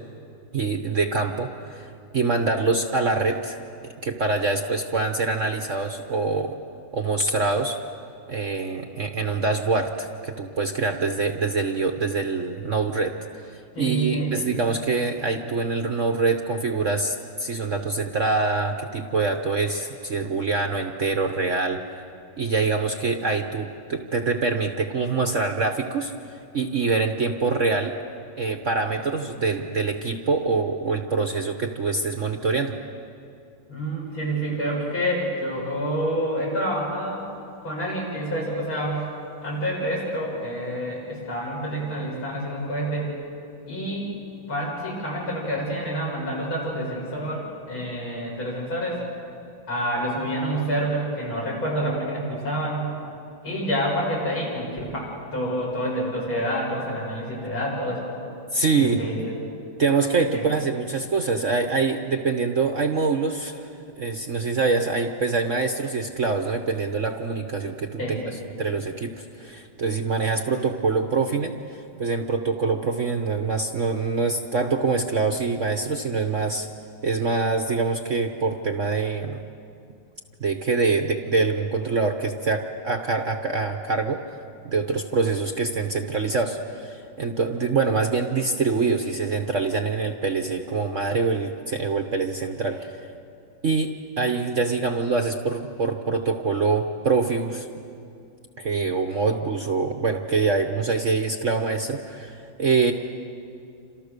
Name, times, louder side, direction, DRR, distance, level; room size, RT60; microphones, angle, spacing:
voice 1, 0.5-3.6 4.0-6.6 6.9-7.8 8.3-13.1 13.4-21.8 22.4-27.9 28.4-32.7 58.5-59.0 59.8-68.2 68.6-76.7 77.0-79.4 80.4-84.4 84.6-92.9 93.6-97.7 98.6-102.9, right 4 dB, 45° right, 5 dB, 1.1 m, -25 dB
voice 2, 13.7-14.4 33.7-37.2 37.6-39.1 39.4-43.1 43.7-44.1 44.4-49.0 49.7-53.0 53.4-58.0 58.7-59.3 60.3-60.5 68.0-68.3, right 1 dB, 75° left, -4 dB, 9.0 m, -28 dB
29.0 x 27.0 x 6.8 m, 2.6 s
omnidirectional pair, 2.3 m